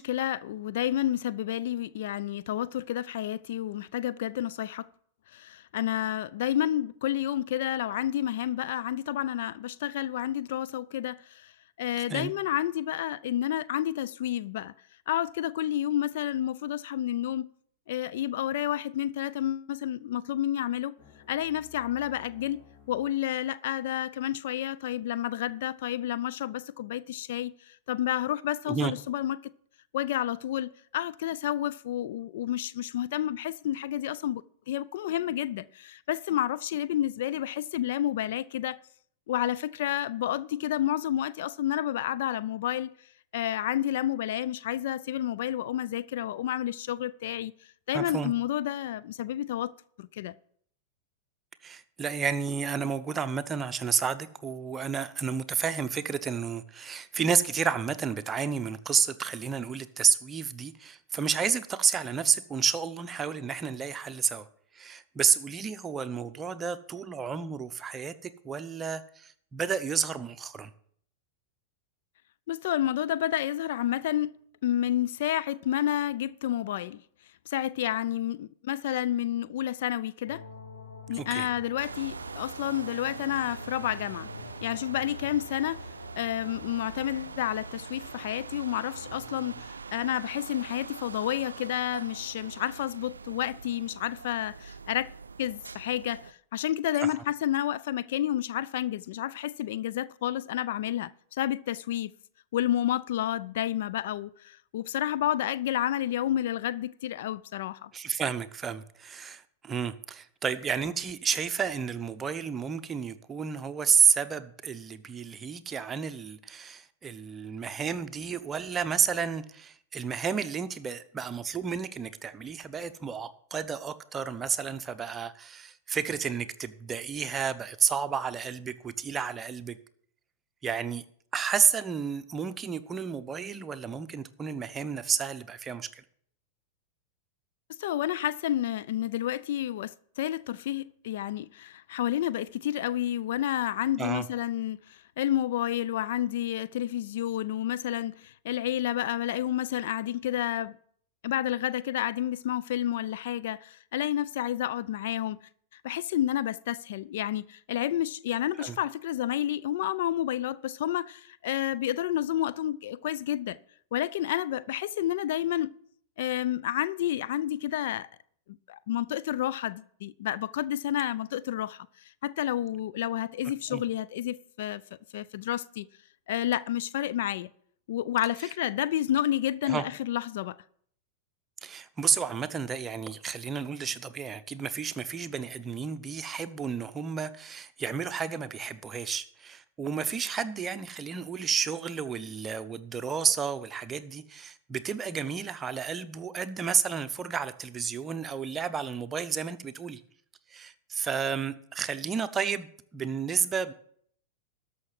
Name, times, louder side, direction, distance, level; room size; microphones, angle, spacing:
voice 1, 0.0-4.9 5.3-11.5 11.8-14.7 15.1-17.5 17.9-20.9 21.3-22.6 22.9-29.5 29.9-38.8 39.3-42.9 43.3-47.5 47.9-49.7 50.0-50.4 72.5-74.3 74.6-77.0 77.5-80.4 81.1-84.3 84.6-85.8 86.2-102.1 102.5-107.9 137.8-150.7 151.2-155.4 155.7-163.6 163.9-165.7 166.2-168.1 168.7-171.9 172.2-174.8 175.1-175.9 176.3-177.5 177.9-180.6, left 12 dB, 60° left, 0.4 m, -30 dB
sound 1, 21.0-23.2, left 8 dB, 45° left, 3.5 m, -55 dB
voice 2, 47.9-48.3 51.6-64.5 64.7-70.7 81.1-81.5 97.0-97.1 107.9-129.8 130.6-131.0 131.3-136.0 144.0-144.3 158.6-158.8 173.7-173.8 179.7-179.8 181.6-200.0 200.5-203.7, right 6 dB, 20° right, 0.9 m, -31 dB
sound 2, 80.3-89.6, left 3 dB, 85° left, 1.8 m, -47 dB
sound 3, 81.8-96.3, right 4 dB, 80° right, 0.4 m, -43 dB
13.0 x 5.9 x 7.6 m
figure-of-eight pair, 95°, 0 cm